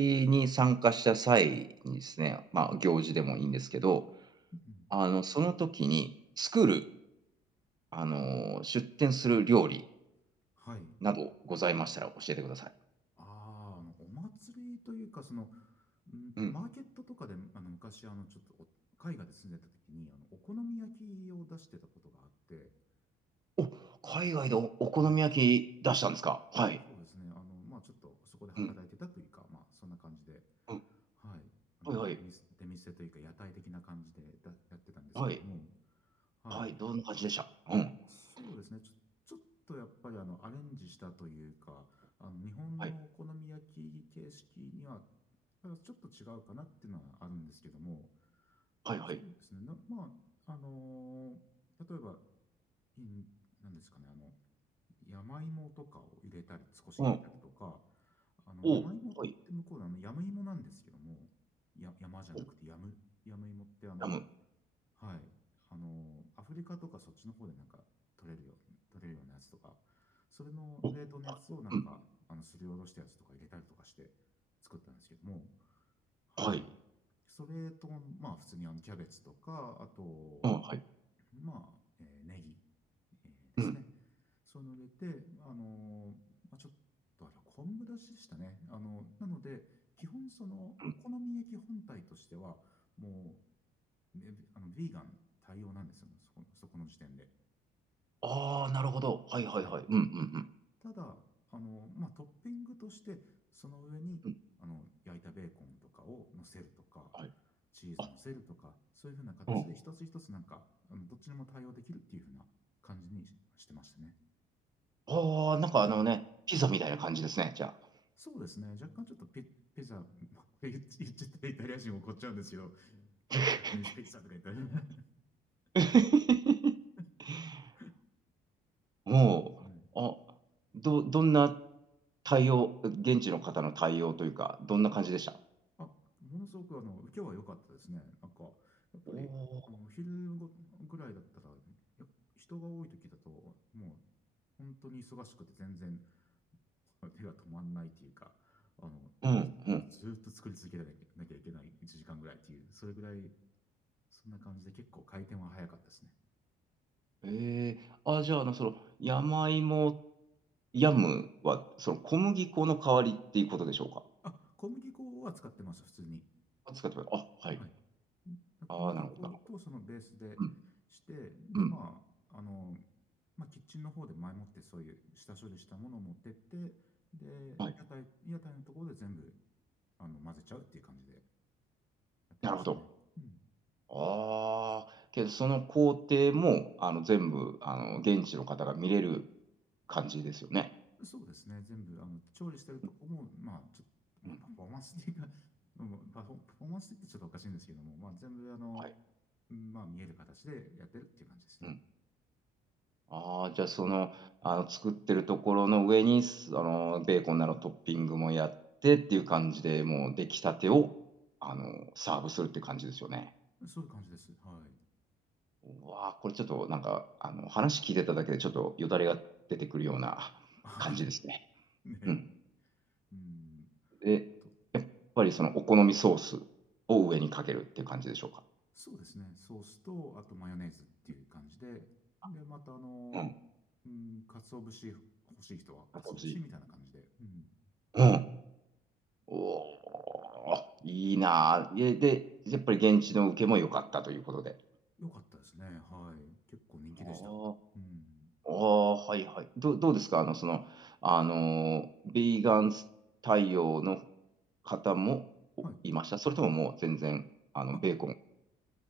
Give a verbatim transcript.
に参加した際にですね、まあ、行事でもいいんですけど、うん。あの、その時に作る、あの、出店する料理はい。などございましたら教えてください。ああ、あの、お祭りというか、その、うんと、うん。マーケットとかで、あの、昔、あの、ちょっと、お海外で住んでた時に、あの、お好み焼きを出してたことがあって、お、海外でおお好み焼き出したんですか？はい。そうですね、あの、まあ、ちょっとそこでうん、働いてたというか、まあ、そんな感じで、うん。はい、あの、はいはい。出店出店というか、屋台的な感じで、だやってたんですけはい。ども、はい。はい、どんな感じでした？うん。そうですね、ちょちょっとやっぱり、あの、アレンジしたというか、あの、日本はい。のお好み焼き形式には、ただちょっと違うかなっていうのはあるんですけども、そはいはい。うですね、なまあ、あの、例えば、いんなんですかね、あの、山芋とかを入れたり少し入れたりうん。とか、あの、お山芋っはい。て向こうで、あの、ヤム芋なんですけども、や山じゃお、なくてヤムヤム芋って、あの、ラム。はい。あの、アフリカとかそっちの方でなんか取れるよ取れるようなやつとか、それのお、冷凍のやあ、つをなんうん。か、あの、すりおろしたやつとか入れたりとかして作ったんですけども、はい。はい。それと、まあ、普通にあのキャベツとか、あと、うん、はい。まあ、えーネギ、えーですね。うん。そういうのを入れて、あの、まあ、ちょっとあれは昆布だしでしたね。あの、なので、基本そのおうん。好み焼き本体としては、もう、ね、あの、ビーガン対応なんですよね、そこのそこの時点で。ああ、なるほど。はいはいはい。はい。うんうんうん。ただ、あの、まあ、トッピングとして、その上に、うん。あの、焼いたベーコンとかを乗せるとか、はい。チーズ乗あ、せるとか、そういう風な形でうん。一つ一つなんか、あの、どっちにも対応できるっていう風な感じにししてましたね。ああ、なんかあのね、ピザみたいな感じですね、じゃあ。そうですね、若干ちょっとピピザ、ま、これ言っ言っちゃったらイタリア人怒っちゃうんですよ。勝手にピッツァとか言ったら。そうですね。もう、あ、どどんな対応現地の方の対応というか、どんな感じでした？あ、ものすごくあの、受けは良かったですね。なんか、やっぱおり、あの、お。お昼ごぐらいだったら、や人が多い時だと、もうほんとに忙しくて全然、手が止まんないっていうか、あの、うんうん。ずっと作り続けなきゃなきゃいけないいちじかんぐらいっていう、それぐらい、そんな感じで結構回転は早かったですね。ええ、あ、じゃあ、あの、その、山芋ヤムは、その、小麦粉の代わりっていうことでしょうか？あ、小麦粉は使ってました、普通に。あ、使ってくれあ、はい。はい。ん、小ああ、な麦粉るほどなるほとそのベースでど。うん、して、で、うん。まあ、あの、ま、キッチンの方で前もってそういう下処理したものを持ってって、で、はい。屋台屋台のところで全部、あの、混ぜちゃうっていう感じでやってなるほましたね。ど。うん。ああ、けどその工程も、あの、全部、あの、現地の方が見れる感じですよね？そうですね、全部あの、調理してるとこも、まあ、ちょま、うん。パフォーマンスっていうか、うん、パフォパフォーマンスってちょっとおかしいんですけども、まあ、全部あの、はい。うん、まあ、見える形でやってるっていう感じですね。うん。ああ、じゃあ、その、あの、作ってるところの上に、すあの、ベーコンなどトッピングもやってっていう感じで、もう出来たてを、あの、サーブするって感じですよね？そういう感じです。はい。うわ、これちょっとなんか、あの、話聞いてただけでちょっとよだれが出てくるような感じですね。ね。うん。うん。で、とやっぱりそのお好みソースを上にかけるっていう感じでしょうか？そうですね、ソースと、あとマヨネーズっていう感じで、で、またあの、うん。うん、鰹節欲しい人は鰹節みたいな感じで、うん。うん。おお、いいな。え、で、やっぱり現地の受けも良かったということで。良かったですね、はい。結構人気でした。あうん。あ、ああ、はいはい。どどうですか？あの、その、あの、ビーガンス対応の方も、おはい。いました？それとももう全然、あの、あ、ベーコン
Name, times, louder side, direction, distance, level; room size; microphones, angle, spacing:
voice 1, 0.0-4.1 4.9-6.9 7.9-9.9 11.0-12.7 16.4-16.5 23.6-26.8 28.6-28.7 30.7-30.8 31.9-32.2 35.1-35.4 36.5-38.0 42.8-42.9 48.9-49.2 57.0-57.2 58.6-58.9 59.2-59.3 62.3-62.4 64.0-64.2 70.8-71.0 71.7-71.8 76.4-76.6 80.4-80.8 83.6-83.8 90.8-90.9 98.2-100.5 104.2-104.3 107.1-107.3 109.5-109.6 115.1-116.2 116.5-117.7 123.3-123.9 125.7-126.8 127.3-127.7 129.1-129.5 130.0-130.2 130.7-131.6 132.2-135.4 139.1-139.6 149.2-149.8 157.2-160.0 160.7-164.0 166.7-167.6 168.7-169.1 170.4-170.5 171.5-171.7 177.6-177.7 182.4-182.8 183.9-189.3 189.9-190.7 194.3-194.4 198.8-198.9 201.6-201.8 203.1-208.6 208.8-210.9 211.4-213.3 215.7-219.2 219.5-220.3 220.8-221.4 222.1-222.2 224.0-224.3 224.7-224.9 225.2-226.4 226.9-228.3 233.1-233.3 236.1-236.4 237.9-238.3 239.3-244.6 247.1-247.5 248.5-252.8 253.2-254.1 254.7-255.3 255.8-257.3 257.5-258.1, right 5 dB, 25° right, 0.4 m, -30 dB
voice 2, 4.5-4.9 10.6-10.9 13.2-18.4 19.0-19.6 19.9-22.7 25.0-25.2 26.9-30.4 31.2-31.5 31.8-35.7 36.4-36.7 38.1-38.9 39.3-39.4 39.7-45.0 45.6-48.1 48.5-48.6 49.0-50.1 50.5-51.4 51.8-52.2 53.0-53.3 53.6-54.3 55.1-57.2 57.6-59.1 59.5-61.3 61.7-62.9 63.2-64.2 65.0-65.3 65.6-67.8 68.2-72.0 72.3-74.1 74.7-75.8 76.3-76.7 77.3-80.5 81.3-82.6 83.2-83.8 84.5-86.2 86.6-86.7 87.2-89.6 90.0-93.4 94.1-95.2 95.4-97.3 99.4-99.7 100.8-101.2 101.5-104.2 104.6-107.1 107.7-112.4 112.8-114.1 115.8-116.1 118.2-119.5 119.8-123.1 123.7-125.0 127.7-127.9 129.2-129.8 135.8-135.9 136.2-139.3 139.7-142.1 142.4-144.0 144.6-146.0 147.0-153.3 154.1-156.1 164.2-166.2 167.5-167.7 168.2-170.4 170.9-172.0 172.3-172.8 173.4-176.7 177.1-179.3 180.0-181.2 182.4-182.9 183.2-183.4 191.0-193.8 194.2-195.5 195.7-198.9 199.5-201.7 203.8-203.9 213.6-214.8 220.6-221.1 221.8-222.2 223.1-223.7 228.7-231.8 232.2-233.3 233.8-235.0 235.3-237.5 245.0-247.3 247.7-248.3 255.6-255.8 257.7-257.8, left 1 dB, 15° left, 1.0 m, -48 dB
26.5 x 13.0 x 2.6 m
cardioid pair, 110°, 17 cm